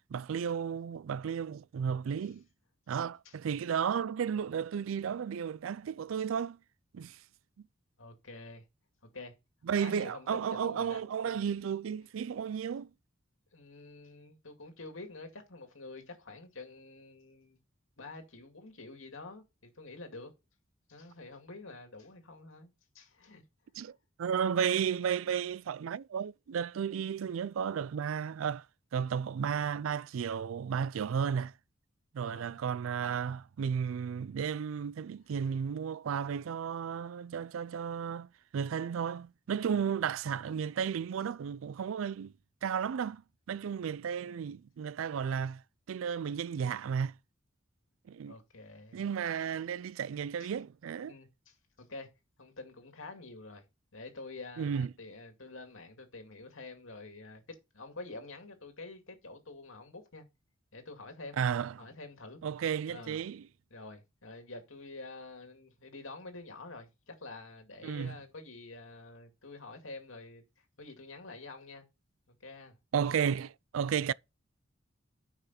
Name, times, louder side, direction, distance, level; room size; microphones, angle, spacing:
voice 1, 0.1-2.4 2.9-6.6 6.9-7.2 9.6-12.9 23.7-28.7 28.9-31.5 32.1-42.3 42.6-43.2 43.5-45.6 45.9-47.1 48.1-48.4 48.9-51.1 54.6-54.9 61.4-61.8 62.4-63.4 67.8-68.2 72.9-74.1, right 7 dB, 90° right, 0.4 m, -33 dB
voice 2, 8.0-8.7 9.1-9.3 9.8-11.5 13.5-17.6 18.0-20.3 20.9-23.4 32.2-32.7 39.7-39.8 48.3-49.0 50.4-50.5 51.1-52.1 52.4-53.7 53.9-60.2 60.7-61.4 61.8-62.4 62.9-63.2 63.7-71.9 72.4-72.7 73.9-74.0, left 3 dB, 85° left, 2.3 m, -48 dB
9.9 x 6.0 x 4.2 m
head